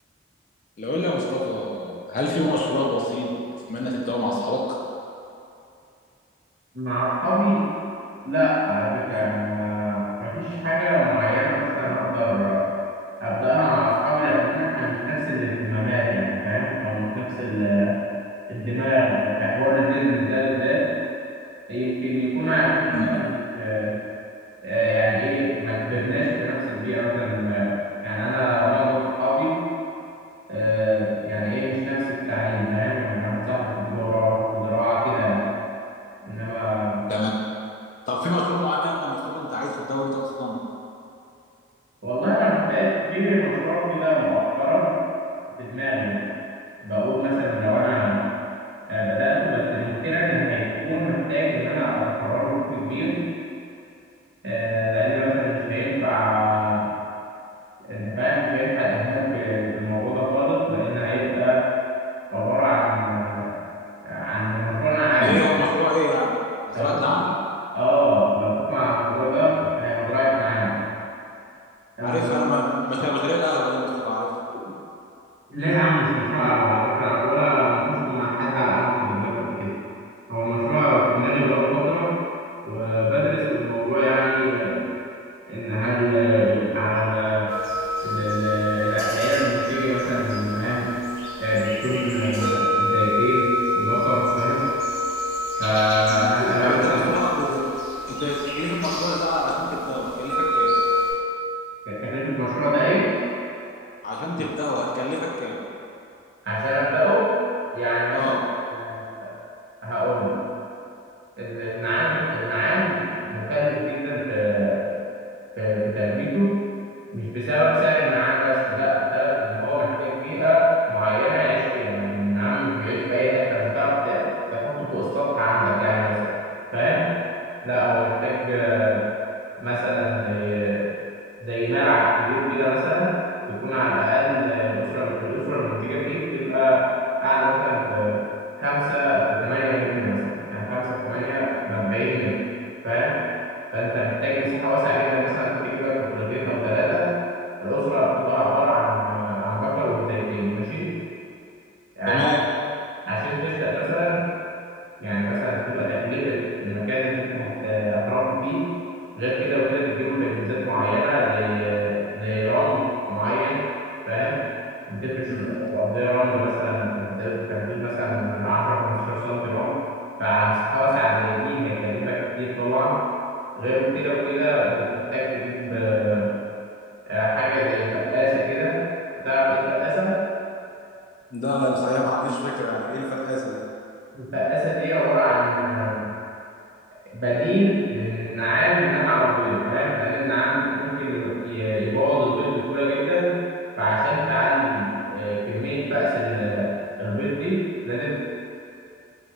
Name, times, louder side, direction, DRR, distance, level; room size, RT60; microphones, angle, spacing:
voice 1, 0.8-3.4 3.7-4.8 9.1-9.2 14.2-14.3 22.9-23.1 37.1-37.3 38.1-40.6 65.2-66.4 66.7-67.3 72.0-74.3 81.2-81.5 96.1-96.3 96.6-97.6 98.1-100.7 104.0-105.6 108.1-108.4 152.1-152.4 165.3-165.6 181.3-183.7, left 1 dB, 45° left, -2 dB, 0.4 m, -25 dB
voice 2, 6.7-7.7 8.2-12.7 13.2-18.0 18.5-20.9 21.7-23.9 24.6-27.7 28.0-29.6 30.5-35.4 36.3-37.0 42.0-45.0 45.6-46.2 46.8-48.2 48.9-53.2 54.4-56.9 57.8-61.7 62.3-63.5 64.0-65.6 66.7-67.0 67.7-70.9 72.0-72.3 75.5-79.7 80.3-82.1 82.6-84.8 85.5-87.5 88.0-90.9 91.4-94.7 95.6-97.1 101.9-103.1 106.5-107.3 107.7-108.2 108.7-109.3 109.8-110.3 111.4-114.9 115.6-116.6 117.1-126.3 126.7-127.1 127.6-129.0 129.6-130.8 131.4-133.2 133.5-136.9 137.2-138.2 138.6-142.3 142.8-143.2 143.7-147.1 147.6-150.9 152.0-152.2 153.0-154.2 155.0-158.7 159.1-163.6 164.1-164.4 164.9-169.8 170.2-173.0 173.6-176.3 177.1-178.8 179.2-180.1 184.1-186.0 187.1-193.3 193.8-196.7 197.0-198.1, equal, 85° right, -8 dB, 1.0 m, -23 dB
sound 1, 87.5-101.1, left 1 dB, 15° right, 0.9 m, -26 dB
3.8 x 2.4 x 3.0 m, 2.6 s
head